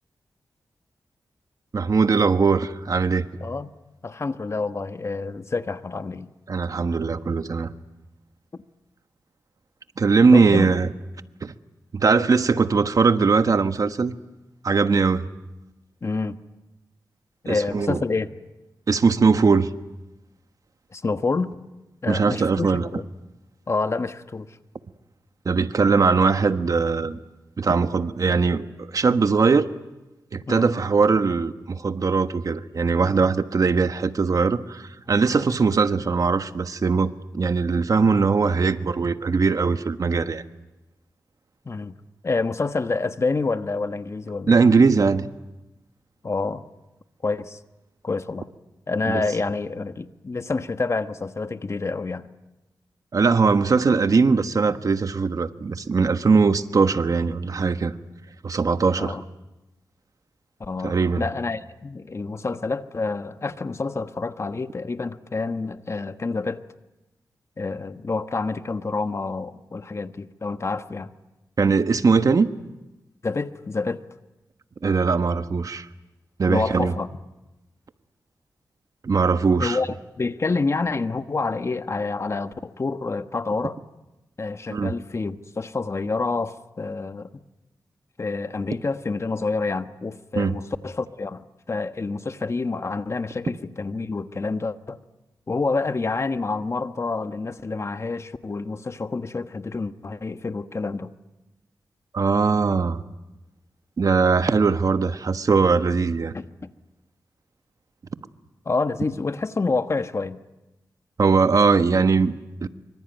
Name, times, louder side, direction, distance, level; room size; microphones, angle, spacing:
voice 1, 1.7-3.3 6.5-7.7 10.0-10.9 11.4-11.5 11.9-14.1 14.6-15.2 17.4-18.0 18.9-19.7 22.1-22.9 25.4-27.2 27.6-29.7 30.3-40.4 44.5-45.3 49.0-49.2 53.1-57.9 58.4-59.1 60.8-61.2 71.6-72.5 74.8-75.8 76.4-76.9 79.0-79.8 84.7-84.9 90.4-90.5 102.1-103.0 104.0-106.3 111.2-112.7, right 4 dB, 55° right, 1.3 m, -20 dB
voice 2, 3.4-3.7 4.0-6.3 10.3-10.8 16.0-16.4 17.4-18.3 20.9-21.5 22.0-23.1 23.7-24.6 30.5-30.7 41.6-41.9 42.2-44.6 46.2-46.6 47.2-47.6 48.0-48.5 48.9-52.3 59.0-59.2 60.6-66.6 67.6-71.1 73.2-74.0 76.5-77.2 79.6-83.8 84.4-87.3 88.2-95.0 95.5-101.1 106.3-106.5 108.6-110.4, left 3 dB, 40° left, 1.3 m, -28 dB
25.0 x 25.0 x 9.2 m
cardioid pair, 75°, 7 cm